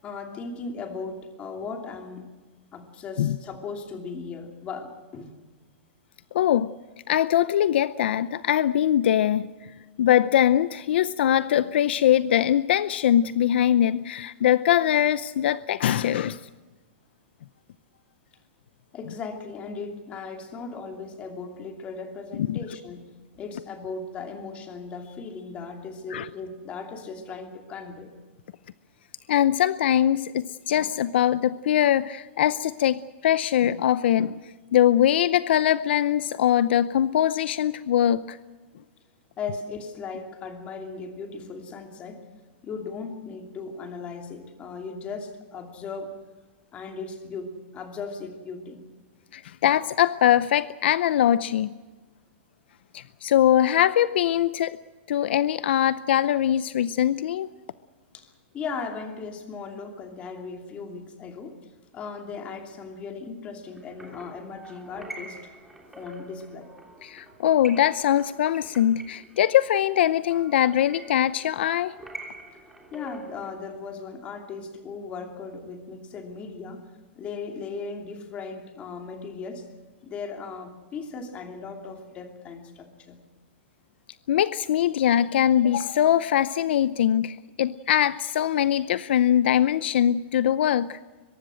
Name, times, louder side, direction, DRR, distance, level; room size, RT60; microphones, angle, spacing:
voice 1, 0.0-2.3 2.7-5.3 18.9-23.1 23.3-28.1 39.4-42.2 42.6-46.2 46.7-48.8 58.1-61.6 61.9-65.5 65.9-66.7 72.9-76.8 77.2-79.6 80.0-83.2, left 4 dB, 20° left, 4 dB, 2.8 m, -37 dB
voice 2, 6.3-6.7 7.1-9.7 10.0-16.4 22.3-22.6 26.1-26.3 29.3-34.4 34.7-38.4 49.3-51.7 52.9-54.8 55.1-57.5 67.0-72.0 84.3-91.0, left 11 dB, 65° left, 15 dB, 0.6 m, -22 dB
sound 1, 63.8-73.5, right 2 dB, 5° right, 3.1 m, -45 dB
23.0 x 22.5 x 6.3 m, 1.3 s
supercardioid pair, 165°, 6 cm